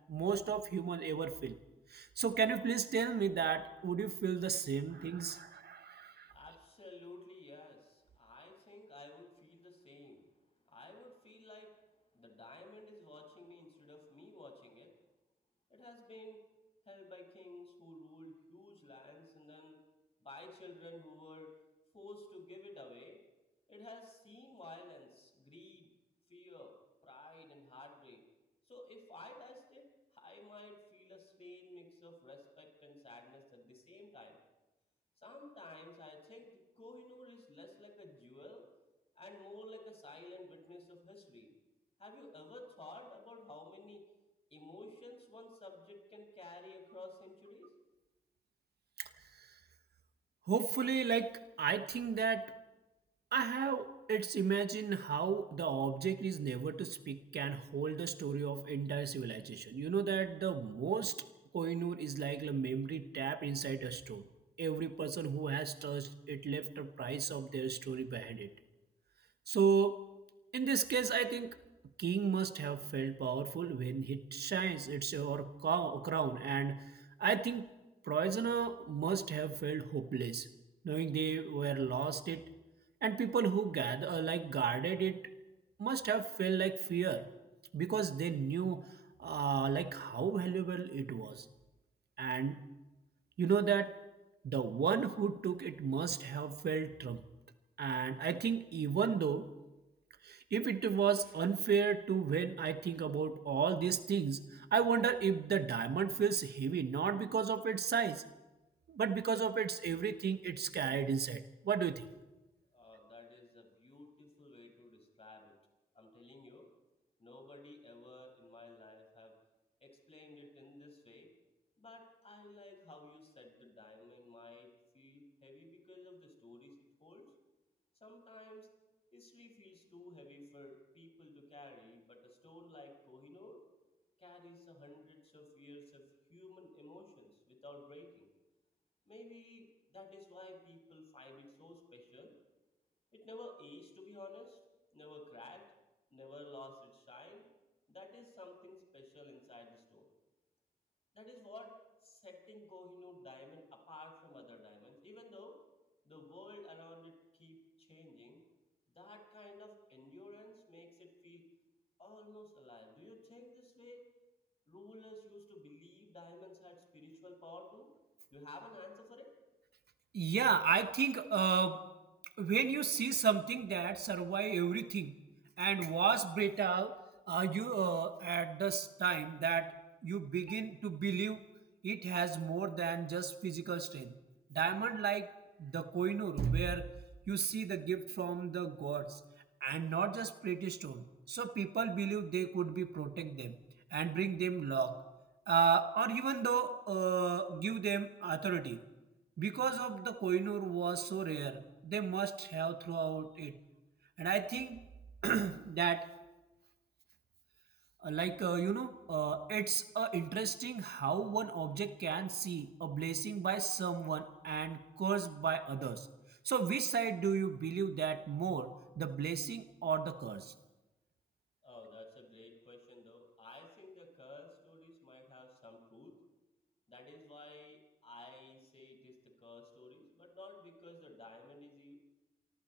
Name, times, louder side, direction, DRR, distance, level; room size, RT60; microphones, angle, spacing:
voice 1, 0.1-1.6 1.9-6.3 49.0-49.1 49.4-49.5 50.5-51.3 51.6-52.4 53.3-61.2 61.5-64.3 64.6-68.5 69.5-70.0 70.5-71.6 72.0-76.9 77.2-77.7 78.0-80.5 80.8-82.4 83.0-85.2 85.8-87.3 87.7-91.5 92.2-92.6 93.4-93.9 94.4-97.2 97.8-99.5 100.2-108.2 108.9-112.1 170.1-171.8 172.4-175.2 175.6-176.9 177.3-179.7 180.0-181.4 181.8-184.2 184.5-185.3 185.6-186.9 187.3-189.2 189.6-193.6 193.9-195.0 195.5-198.8 199.4-203.6 204.2-204.8 205.2-206.1 208.0-216.1 216.4-220.5, right 7 dB, 85° right, 11 dB, 1.1 m, -34 dB
voice 2, 6.3-10.3 10.7-11.7 12.1-14.9 15.7-16.4 16.9-19.8 20.2-21.5 21.9-23.2 23.7-25.9 26.3-26.7 27.0-28.2 28.6-29.8 30.1-34.4 35.2-38.7 39.2-41.5 42.0-44.0 44.5-47.7 112.7-115.5 115.9-116.7 117.2-119.3 119.8-121.3 121.8-127.3 128.0-128.7 129.1-133.6 134.2-136.0 136.3-138.3 139.1-142.3 143.1-144.6 144.9-145.6 146.1-147.5 147.9-150.1 151.1-151.7 152.0-155.6 156.0-158.4 158.9-161.5 162.0-164.0 164.7-167.9 168.3-169.3 221.6-226.2 226.9-231.9, left 2 dB, 35° left, 3 dB, 5.8 m, -54 dB
28.0 x 24.0 x 4.4 m, 1.0 s
cardioid pair, 80°, 16 cm